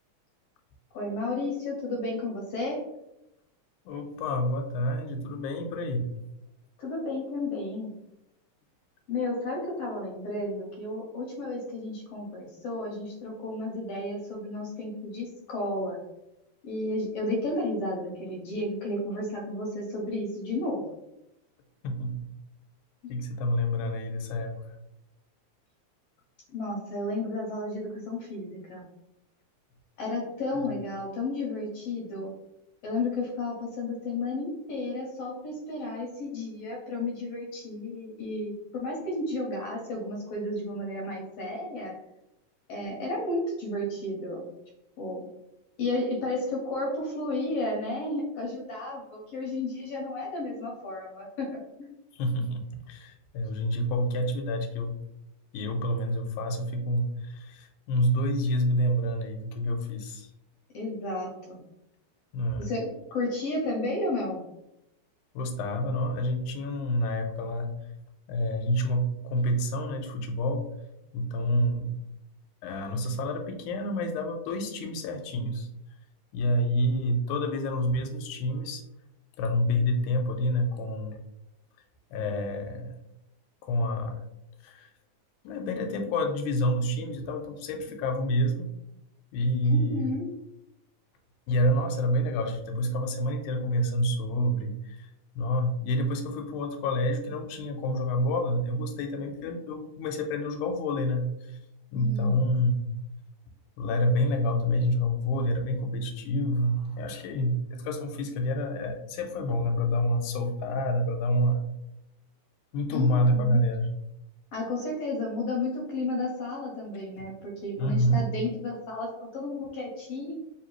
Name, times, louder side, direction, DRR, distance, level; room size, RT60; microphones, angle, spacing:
voice 1, 0.9-2.8 6.8-7.9 9.1-16.0 16.6-20.9 26.5-28.8 30.0-32.3 32.8-41.9 42.7-44.5 45.0-45.3 45.8-51.5 60.7-61.6 62.6-64.4 89.7-90.3 101.9-102.6 112.9-113.6 114.5-120.4, left 2 dB, 70° left, -2 dB, 1.5 m, -32 dB
voice 2, 3.9-6.0 21.8-22.1 23.1-24.6 52.1-52.6 52.9-55.0 55.5-60.3 62.3-62.7 65.3-67.7 68.3-70.6 71.1-72.0 72.6-75.7 76.3-78.8 79.4-81.2 82.1-82.9 83.7-84.2 84.6-84.9 85.4-88.7 89.3-90.1 91.5-95.1 95.4-101.3 101.9-102.9 103.8-111.6 112.7-113.9 117.8-118.2, equal, 90° left, 4 dB, 2.1 m, -28 dB
4.6 x 2.7 x 3.0 m, 0.87 s
omnidirectional pair, 3.5 m